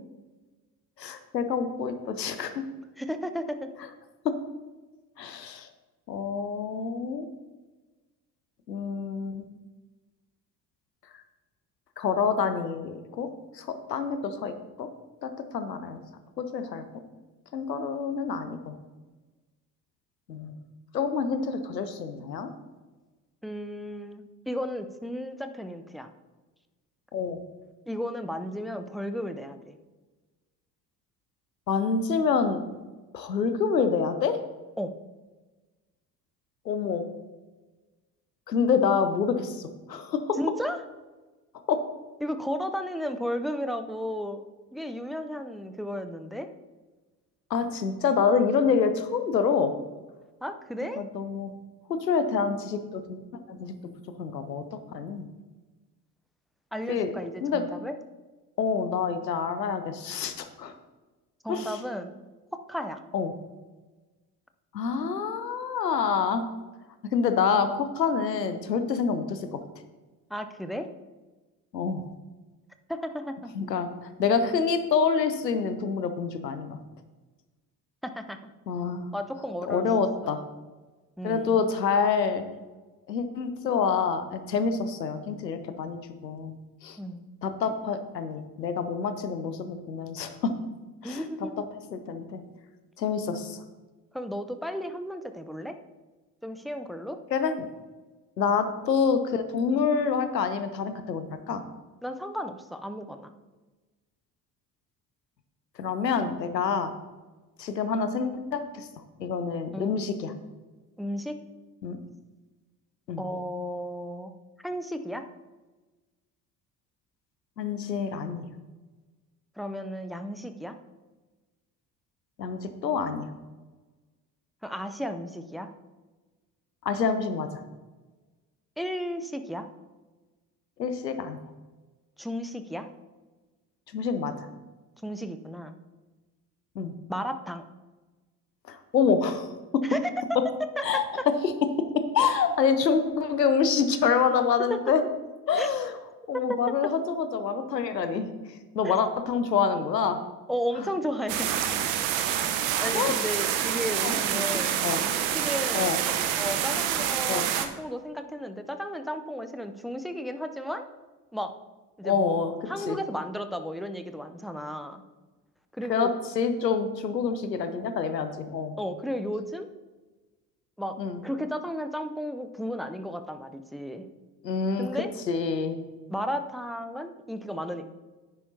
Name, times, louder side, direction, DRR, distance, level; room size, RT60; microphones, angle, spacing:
voice 1, 1.0-2.5 4.2-4.3 5.2-5.7 6.1-7.3 8.7-9.5 12.0-13.3 13.5-14.9 15.2-16.0 16.4-16.9 17.5-18.8 20.3-20.5 20.9-22.5 27.1-27.4 31.7-32.6 33.1-34.4 36.6-37.0 38.5-40.4 41.7-41.8 47.5-49.7 51.0-51.5 51.9-53.7 54.2-55.3 56.9-57.1 57.4-57.6 58.6-60.7 61.5-61.8 63.1-63.3 64.7-66.5 67.1-69.6 71.7-72.0 73.5-76.8 78.7-79.1 79.7-80.4 81.2-82.4 83.1-87.0 87.4-90.5 91.0-91.2 91.9-92.4 93.0-93.6 97.3-97.7 98.4-101.6 105.8-106.9 107.6-108.9 109.2-110.3 111.8-112.0 113.1-113.2 117.6-118.5 122.4-123.3 126.8-127.6 130.8-131.4 133.9-134.5 136.8-136.9 138.7-139.5 139.7-139.8 140.8-141.0 141.4-141.5 141.8-141.9 142.1-145.0 145.5-145.9 146.3-150.2 150.8-150.9 152.9-153.3 154.0-154.5 154.8-155.0 155.7-156.0 157.3-157.5 162.0-162.5 162.9-163.0 165.9-168.8 171.0-171.2 174.4-174.9 175.3-175.8, left 6 dB, 85° left, 10 dB, 0.7 m, -27 dB
voice 2, 3.0-3.7 23.4-26.1 27.9-29.8 34.8-34.9 40.4-40.8 42.2-44.4 44.7-46.5 50.4-51.0 56.7-57.9 61.4-62.1 62.7-63.0 70.3-70.9 72.9-73.5 78.0-78.5 79.1-79.9 80.2-80.3 81.2-81.6 87.0-87.2 91.0-91.6 94.1-95.7 96.4-97.2 102.0-103.3 109.7-110.0 111.0-111.4 113.2-114.3 114.6-115.2 119.6-120.7 124.6-125.7 128.8-129.6 132.2-132.9 135.0-135.8 137.1-137.6 139.8-140.0 144.7-144.8 145.6-145.7 148.8-149.0 150.5-151.5 152.1-152.5 152.8-154.7 155.3-160.9 161.3-161.5 162.0-162.4 162.7-165.0 165.8-166.1 168.8-169.7 170.8-171.0 171.2-174.0 174.8-175.1 176.1-177.9, equal, ahead, 8 dB, 0.5 m, -34 dB
Water Fountain Sound, 151.3-157.7, right 9 dB, 60° right, 0.9 m, -27 dB
10.0 x 9.6 x 2.7 m, 1.2 s
figure-of-eight pair, 50°, 49 cm